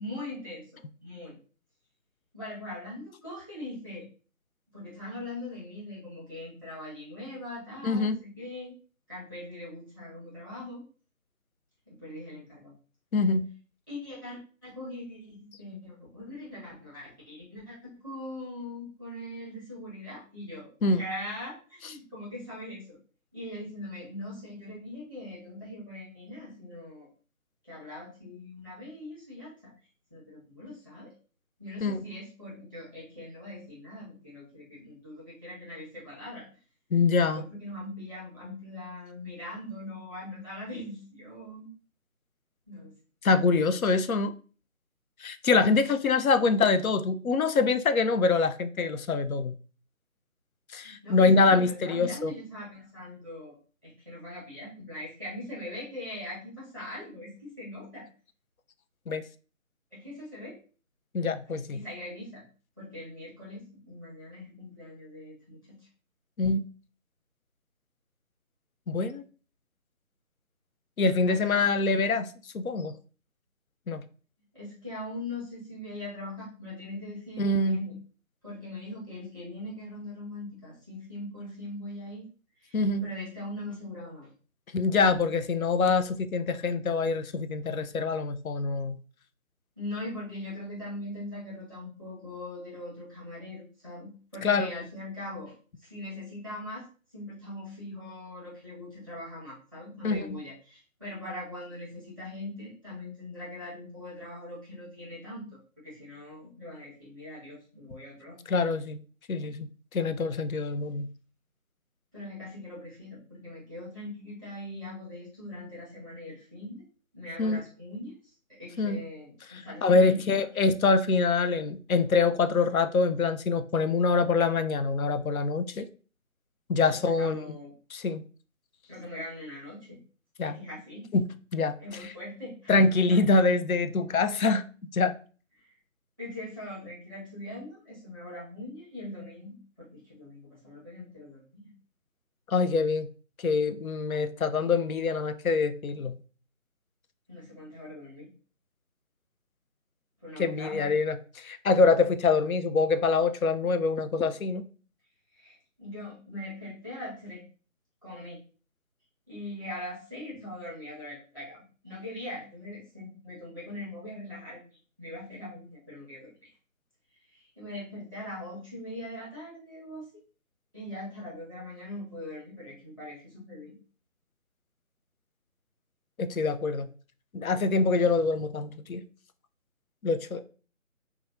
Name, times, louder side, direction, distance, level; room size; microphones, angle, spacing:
voice 1, 0.0-1.3 2.3-4.1 4.7-8.7 9.1-10.8 11.9-12.7 13.9-23.0 23.3-27.1 27.6-29.5 30.1-31.1 31.6-36.5 37.2-41.7 42.7-42.9 50.8-53.5 53.8-58.0 59.9-60.6 61.7-62.4 62.8-65.9 71.3-71.6 74.5-77.9 78.4-82.3 82.6-84.3 89.8-96.8 97.1-108.4 110.0-110.1 112.1-116.8 117.1-120.5 126.9-127.7 128.9-130.0 130.4-131.1 131.8-132.8 133.1-133.2 135.6-135.7 136.2-141.7 147.3-148.3 150.2-150.9 155.3-157.4 158.0-158.4 159.3-164.6 165.0-166.3 167.3-170.2 170.7-173.7, left 1 dB, 15° left, 1.1 m, -41 dB
voice 2, 7.8-8.2 13.1-13.5 20.8-21.0 31.8-32.1 36.9-37.4 43.2-44.3 45.2-49.5 50.7-52.3 59.1-59.2 61.1-61.8 66.4-66.6 68.9-69.2 71.0-72.9 73.9-74.0 77.4-77.8 82.7-83.0 84.7-89.0 94.4-94.7 100.0-100.4 108.5-109.0 109.3-111.1 117.4-117.6 118.8-119.0 119.5-125.9 126.7-127.6 127.9-128.2 130.4-130.5 131.1-131.3 131.5-131.7 132.7-134.6 134.9-135.1 142.5-143.1 143.4-146.2 150.4-154.6 176.2-176.9 177.3-179.0 180.0-180.4, left 4 dB, 90° left, 0.5 m, -25 dB
3.2 x 2.3 x 2.5 m
figure-of-eight pair, 160°, 41 cm